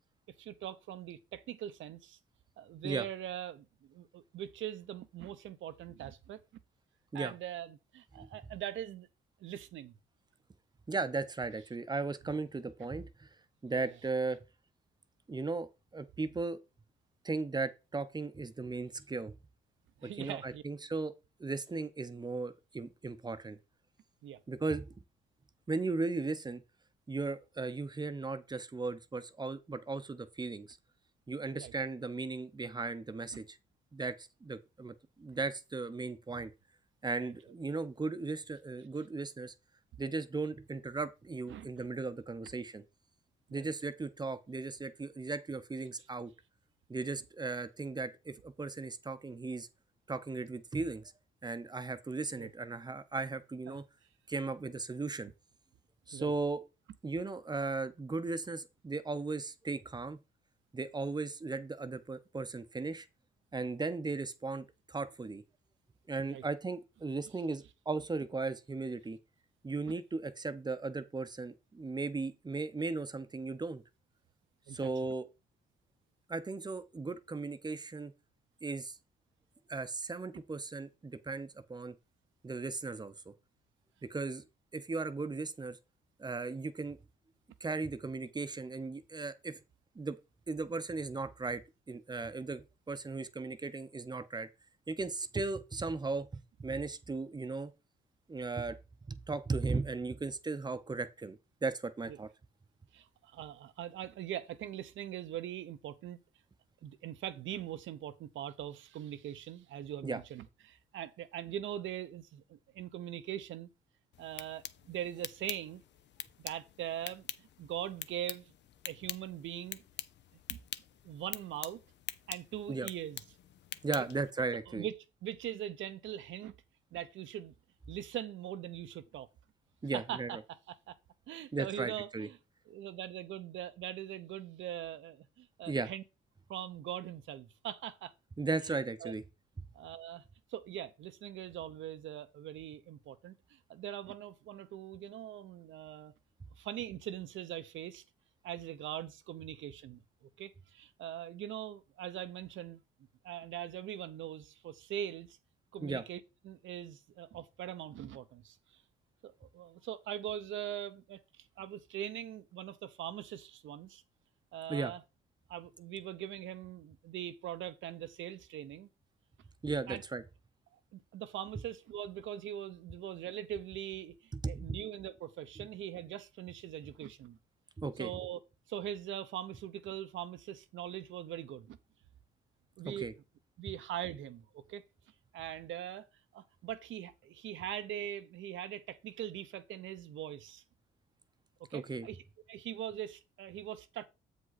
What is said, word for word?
if you talk from the technical sense, uh, Yeah. where uh, which is the most important aspect, Yeah. and uh, uh, that is listening. Yeah, that's right. Actually, I was coming to the point that uh, you know uh, people think that talking is the main skill, but you know Yeah, I yeah, think so listening is more Im- important, yeah, because when you really listen, you're uh, you hear not just words but all but also the feelings. You right, understand the meaning behind the message. That's the that's the main point. And right, you know good listen, uh, good listeners, they just don't interrupt you in the middle of the conversation. They right, just let you talk. They just let you let your feelings out. They just uh, think that if a person is talking, he's talking it with feelings, and I have to listen right, it, and i, ha- I have to you know came up with a solution. right, So you know uh, good listeners, they always stay calm. They always let the other per- person finish, and then they respond thoughtfully. And right, I think listening is also requires humility. You need to accept the other person maybe may, may know something you don't. exactly, So I think so good communication is uh, seventy percent depends upon the listeners also. Because if you are a good listener, uh, you can carry the communication. And uh, if the if the person is not right in uh, if the person who is communicating is not right, you can still somehow manage to you know uh, talk to him, and you can still how correct him. That's what my right. thought. uh, I, I, yeah, I think listening is very important. In fact, the most important part of communication, as you have Yeah. mentioned. And and you know, there is, in communication, uh, there is a saying that uh, God gave a human being one mouth and two Yeah. ears, Yeah, right? that's right, So actually. which which is a gentle hint that you should listen more than you should talk. Yeah, that, So that's you right, know, actually. so that's a good uh, that is a good uh, uh, Yeah, hint from God Himself. that's right, actually. Uh, so yeah, listening is always uh, very important. There are one of one or two, you know, um, uh, funny incidences I faced as regards communication. Okay, uh, you know, as I mentioned, and as everyone knows, for sales, Yeah. communication is uh, of paramount importance. So, uh, so I was uh, I was training one of the pharmacists once. Yeah. Uh, I, we were giving him the product and the sales training, Yeah, and that's right. the pharmacist was, because he was was relatively uh, new in the profession, he had just finished his education. Okay. So so his uh, pharmaceutical pharmacist knowledge was very good. we Okay. we hired him, okay. And uh, uh, but he he had a he had a technical defect in his voice, okay. Okay. he, he was a, uh, he was stuttering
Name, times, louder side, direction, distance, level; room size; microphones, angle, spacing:
voice 1, 0.4-2.2 2.6-6.4 7.1-9.1 9.4-9.9 13.8-13.9 20.0-20.6 24.2-24.4 31.5-31.7 37.2-37.3 41.5-41.9 43.5-43.7 52.4-52.5 53.7-53.8 56.1-56.3 66.2-66.4 74.7-74.8 102.1-102.2 102.9-106.2 106.8-113.7 114.2-115.8 116.4-118.5 118.9-119.8 120.5-120.6 121.0-121.8 122.3-123.2 123.9-124.1 124.7-126.5 126.9-127.5 127.9-129.3 129.9-130.4 130.7-130.9 131.3-132.4 132.7-136.0 136.5-138.1 139.0-139.1 139.7-140.2 140.5-146.1 146.6-148.0 148.4-150.0 150.4-152.8 153.2-155.4 155.7-158.8 159.2-161.2 161.6-164.0 164.5-165.0 165.5-168.9 169.9-170.0 170.9-177.4 178.0-178.4 178.7-181.8 182.8-183.1 183.6-184.8 185.3-186.0 186.3-190.6 191.7-192.2 192.5-194.1, right 11 dB, 75° right, 0.8 m, -42 dB
voice 2, 10.9-13.3 13.6-14.4 15.3-15.7 15.9-16.6 17.2-19.4 20.0-21.1 21.4-23.6 24.5-24.9 25.7-26.6 27.1-30.8 31.3-33.6 33.9-36.5 37.0-39.5 40.0-42.8 43.5-46.3 46.9-49.7 50.1-51.1 51.4-53.8 54.3-55.3 56.1-56.6 57.0-60.2 60.7-63.1 63.5-65.4 66.1-69.2 69.6-73.8 74.7-75.3 76.3-78.1 78.6-79.0 79.7-81.9 82.4-83.3 84.0-84.4 84.7-85.8 86.2-87.0 87.6-89.6 90.0-90.2 90.5-94.5 94.9-97.7 98.3-98.8 99.1-102.3 110.0-110.2 122.7-122.9 123.8-124.9 129.8-130.4 131.5-132.3 135.7-135.9 138.4-139.2 155.8-156.0 164.7-164.9 169.6-170.2 174.4-174.8 177.8-178.1 182.9-183.1 191.7-192.1, right 3 dB, 20° right, 0.7 m, -37 dB
sound 1, 114.1-124.3, left 11 dB, 60° left, 0.6 m, -46 dB
7.6 x 5.0 x 4.1 m
cardioid pair, 90°, 20 cm